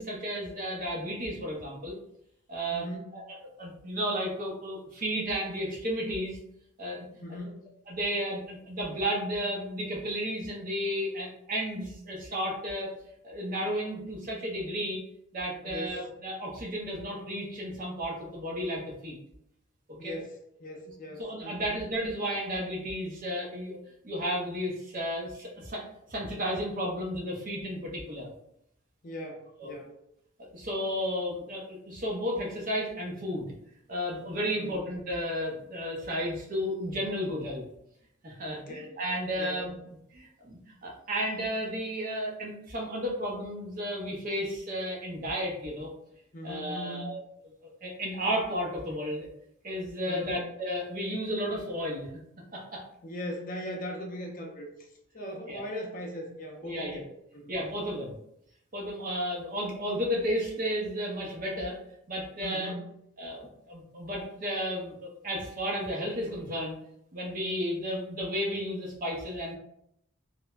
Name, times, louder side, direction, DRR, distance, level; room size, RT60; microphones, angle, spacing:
voice 1, 0.0-2.0 2.5-2.8 3.1-3.2 3.6-6.4 6.8-7.4 7.9-12.9 13.2-15.0 15.3-19.2 20.0-20.1 21.2-23.8 24.0-25.8 26.1-28.3 29.6-29.7 30.5-33.5 33.9-37.7 38.2-39.8 40.1-45.9 46.4-47.2 47.6-49.3 49.6-52.2 52.5-52.8 55.5-55.6 56.6-57.0 57.5-58.2 58.7-61.8 62.1-62.7 63.2-66.8 67.1-69.5, equal, 40° right, -2 dB, 0.6 m, -33 dB
voice 2, 2.7-3.1 7.2-7.6 15.6-16.0 20.0-21.8 29.0-30.0 34.5-34.8 38.5-39.0 39.4-39.6 46.3-47.2 50.0-50.5 53.0-54.9 55.1-57.0 57.3-57.5 57.9-58.0 62.4-62.9, equal, 40° left, 1 dB, 0.5 m, -39 dB
3.1 x 2.0 x 2.3 m, 0.76 s
head